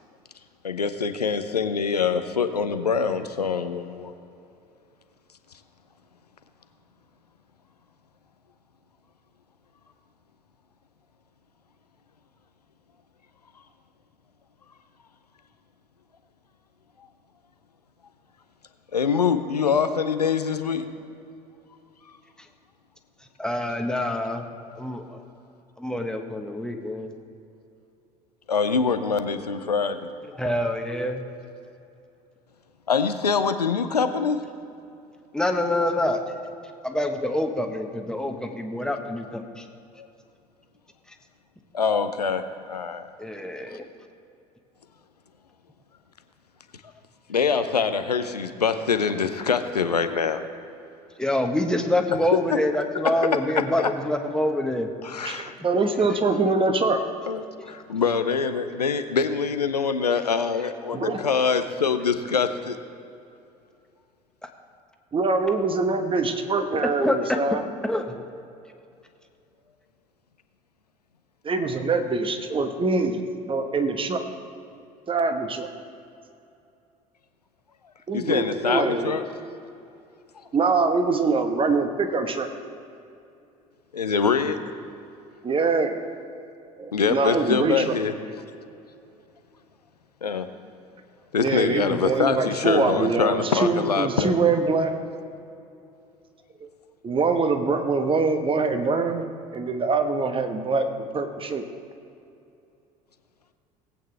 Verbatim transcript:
I guess they can't sing the uh, Foot on the Brown song anymore. Hey, Mook, you off any days this week? Uh, nah. I'm, I'm on there for the weekend. Oh, you work Monday through Friday? Hell yeah. Are you still with the new company? No, no, no, no, no. I'm back with the old company because the old company bought out the new company. Oh, okay. All right. Yeah. They outside of Hershey's busted and disgusted right now. Yo, we just left them over there not too long ago. Me and Buck just left them over there. But they still twerking in that truck. Bro, they they they leaning on the uh, on the car. It's so disgusted. No, we was in that bitch twerking. So. They was in that bitch twerking uh, in the truck, side of the truck. You said in the side of the truck? Nah, we was in a regular pickup truck. Is it red? Yeah. Yep, nah, that's still back here. Yeah. This yeah, nigga got a Versace like shirt on trying to talk a lot. Two wearing black. One with a well, one one had brown, and then the other one had a black with purple shirt.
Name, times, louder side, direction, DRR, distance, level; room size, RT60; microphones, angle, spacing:
voice 1, 0.6-4.1 18.9-20.8 28.5-30.0 32.9-34.4 41.7-43.0 47.3-50.4 53.8-53.9 55.0-55.8 57.3-62.8 78.1-79.2 83.9-84.6 86.9-88.1 90.2-90.5 91.3-94.4, left 5 dB, 85° left, 9 dB, 0.6 m, -24 dB
voice 2, 23.4-24.5 24.7-25.2 25.8-27.1 30.4-31.2 35.3-36.2 36.8-39.6 43.2-43.8 51.2-54.9 66.8-67.6 67.8-68.1, left 1 dB, 5° left, 4 dB, 1.3 m, -26 dB
voice 3, 55.2-57.0 60.9-61.2 65.1-67.6 71.4-74.2 75.1-75.7 78.1-79.2 80.5-82.5 85.4-85.9 86.8-87.9 91.4-94.9 97.0-99.2 99.5-101.6, right 4 dB, 25° right, 7 dB, 1.2 m, -24 dB
19.0 x 8.6 x 3.4 m, 2.6 s
figure-of-eight pair, 60°, 20 cm